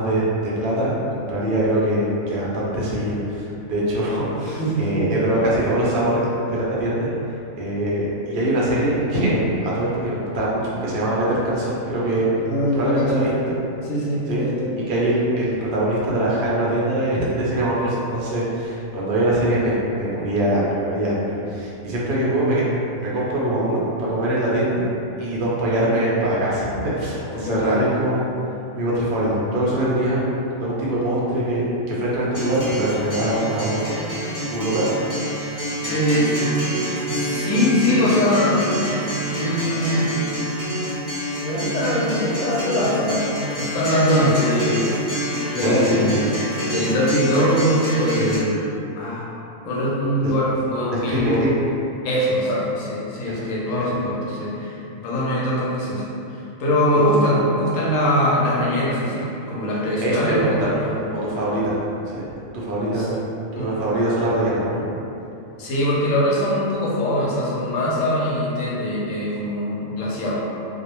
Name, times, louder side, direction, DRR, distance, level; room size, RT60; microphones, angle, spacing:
voice 1, 0.0-7.1 7.6-12.3 12.7-13.6 14.3-14.4 14.8-22.6 23.0-24.9 25.2-28.3 28.7-33.9 34.5-34.9 45.6-45.9 50.2-50.3 50.9-51.5 53.3-53.4 53.7-53.9 60.0-60.7 61.1-61.8 62.1-62.3 62.5-63.1 63.5-64.8, right 1 dB, 55° right, -6 dB, 0.6 m, -23 dB
voice 2, 4.5-4.9 12.4-13.2 13.8-14.7 27.2-27.9 35.9-36.3 37.1-38.7 39.4-40.1 41.4-43.2 43.5-44.8 45.5-46.3 46.7-49.3 49.6-51.5 52.0-61.0 62.9-63.1 63.6-63.8 65.6-70.5, left 1 dB, 75° left, -5 dB, 0.9 m, -22 dB
Acoustic guitar, 32.3-48.4, right 1 dB, 25° left, 0.4 m, -27 dB
2.4 x 2.0 x 3.0 m, 2.8 s
omnidirectional pair, 1.4 m